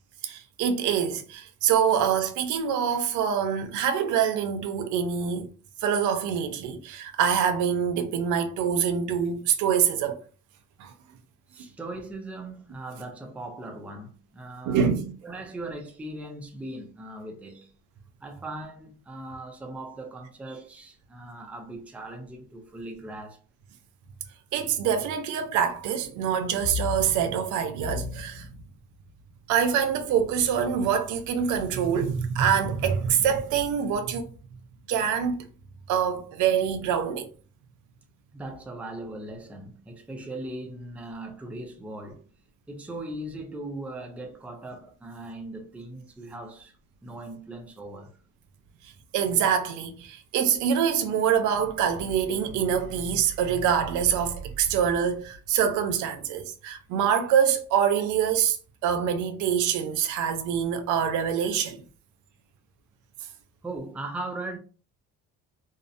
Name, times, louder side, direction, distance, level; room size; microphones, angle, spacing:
voice 1, 0.2-5.5 5.8-10.2 10.8-10.9 14.6-15.1 24.5-28.5 29.5-34.3 34.9-35.5 35.9-37.3 49.1-58.6 58.8-61.8, right 8 dB, 80° right, 0.6 m, -25 dB
voice 2, 11.5-14.9 15.2-17.7 18.2-23.4 38.3-42.3 42.7-46.8 47.0-48.2 63.6-64.6, right 2 dB, 5° right, 0.4 m, -39 dB
2.6 x 2.0 x 2.5 m
cardioid pair, 135°, 29 cm